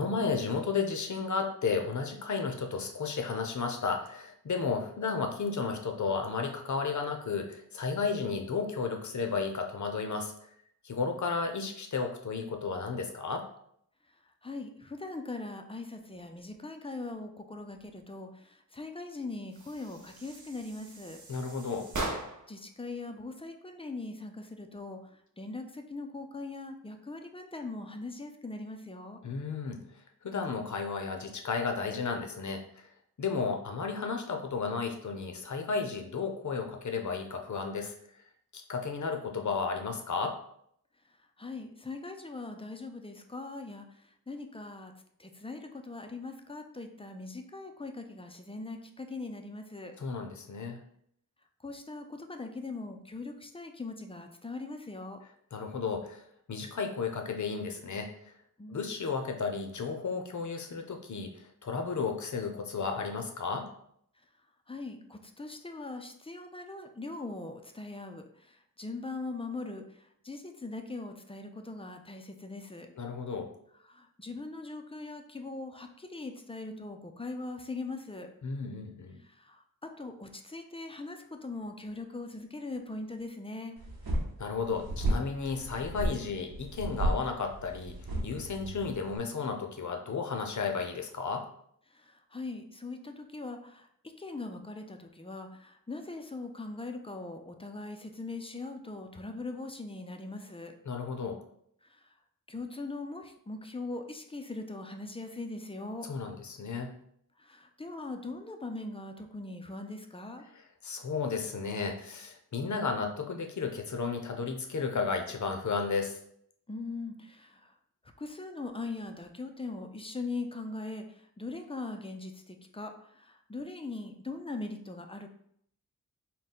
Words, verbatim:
この前地元で地震があって同じ階の人と少し話しました。でも普段は近所の人とあまり関わりがなく、災害時にどう協力すればいいか戸惑います。日頃から意識しておくといいことは何ですか？はい、普段から挨拶や短い会話を心がけると、災害時に声をかけやすくなります。なるほど。自治会や防災訓練に参加すると、連絡先の交換や役割分担も話しやすくなりますよ。うーん。普段の会話や自治会が大事なんですね。でも、あまり話したことがない人に災害時どう声をかければいいか不安です。きっかけになる言葉はありますか？はい、災害時は大丈夫ですかや何か手伝えることはありますかといった短い声かけが自然なきっかけになります。そうなんですね。こうした言葉だけでも協力したい気持ちが伝わりますよ。なるほど。短い声かけでいいんですね。うん、物資を分けたり、情報を共有するとき、トラブルを防ぐコツはありますか？はい、コツとしては必要な量量を伝え合う、順番を守る、事実だけを伝えることが大切です。なるほど。自分の状況や希望をはっきり伝えると誤解は防げます。うんうんうん。あと、落ち着いて話すことも協力を続けるポイントですね。なるほど。ちなみに災害時、意見が合わなかったり、優先順位で揉めそうな時はどう話し合えばいいですか？はい、そういった時は、意見が分かれた時は、なぜそう考えるかをお互い説明し合うとトラブル防止になります。なるほど。共通の目目標を意識すると話しやすいですよ。そうなんですね。では、どんな場面が特に不安ですか？そうですね。みんなが納得できる結論にたどり着けるかが一番不安です。うーん、複数の案や妥協点を一緒に考え、どれが現実的か、どれにどんなメリットがある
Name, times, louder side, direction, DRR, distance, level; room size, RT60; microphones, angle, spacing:
voice 1, 0.0-10.3 10.8-13.5 21.3-21.9 29.2-29.8 30.2-32.9 33.2-37.9 38.5-40.4 50.0-50.8 55.5-56.2 56.5-58.3 58.7-63.7 73.0-73.5 78.4-79.2 84.4-88.0 88.2-91.4 100.9-101.4 106.0-106.9 110.5-116.2, left 5 dB, 55° left, 4 dB, 0.6 m, -33 dB
voice 2, 14.4-21.2 22.5-25.1 25.4-29.2 41.4-44.9 45.2-50.0 51.6-55.2 58.6-58.9 64.7-72.9 73.8-78.3 79.2-83.8 91.9-100.8 101.8-102.0 102.5-106.1 107.4-110.4 116.7-117.7 118.2-125.3, left 3 dB, 15° left, 5 dB, 0.4 m, -41 dB
sound 1, 19.5-22.6, right 2 dB, 55° right, 0.8 m, -40 dB
sound 2, 83.8-89.2, right 1 dB, 85° right, 1.0 m, -33 dB
3.7 x 2.2 x 4.1 m, 0.68 s
wide cardioid pair, 85°, 36 cm